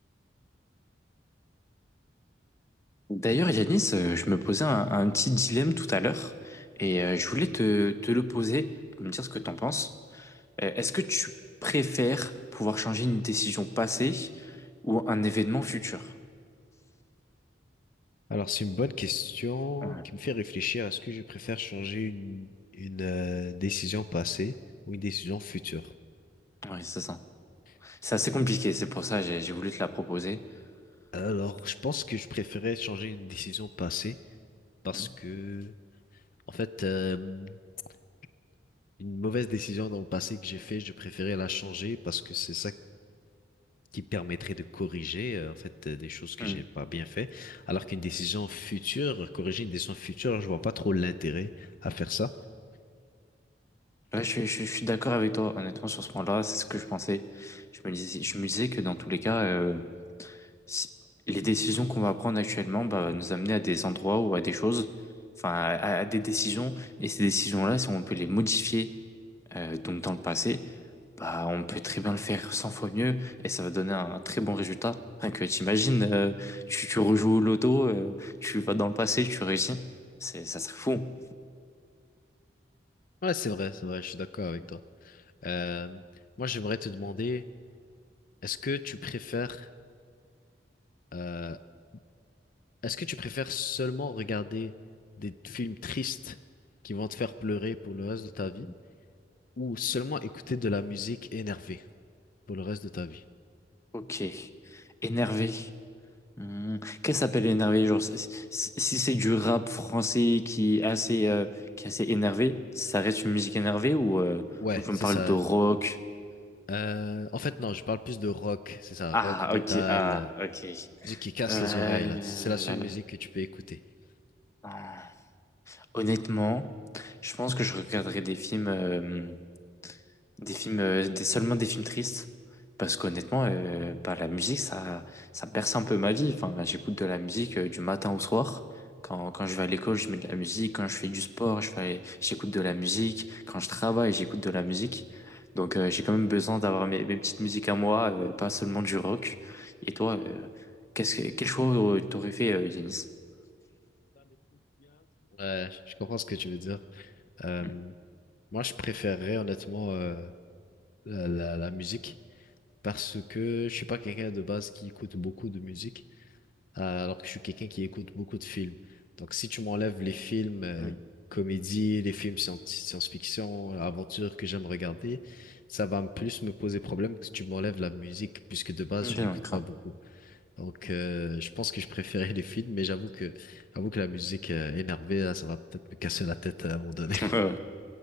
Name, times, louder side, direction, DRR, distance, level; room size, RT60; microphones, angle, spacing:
voice 1, 3.1-8.7 9.0-11.3 11.6-14.6 14.8-16.1 19.8-20.0 26.6-27.2 27.8-30.4 34.9-35.1 46.4-46.6 54.1-59.8 60.2-60.4 60.7-60.9 61.3-64.9 65.4-68.9 69.5-70.7 71.2-79.9 80.2-81.2 103.9-105.7 106.4-114.4 114.9-116.0 119.1-121.2 121.5-122.9 124.6-125.1 125.7-129.4 129.8-130.0 130.4-132.3 132.8-138.6 139.0-150.5 151.0-153.1 157.6-157.7 170.8-171.0 179.0-179.6 187.1-187.6, left 1 dB, 15° left, 11 dB, 0.8 m, -29 dB
voice 2, 18.3-24.5 24.9-25.9 27.7-27.8 31.1-34.2 34.8-35.7 36.5-37.6 39.0-42.7 43.9-52.3 83.2-86.0 86.4-87.4 88.4-89.7 91.1-91.6 92.8-94.7 95.2-96.4 96.8-98.7 99.6-101.8 102.5-103.2 114.6-115.4 116.7-120.3 121.0-123.8 154.2-154.3 154.8-155.0 155.4-157.1 157.4-157.9 158.5-160.3 161.1-162.1 162.8-165.9 166.7-168.8 169.2-170.9 171.3-187.3, left 4 dB, 50° left, 13 dB, 0.5 m, -33 dB
21.5 x 16.0 x 8.3 m, 2.2 s
head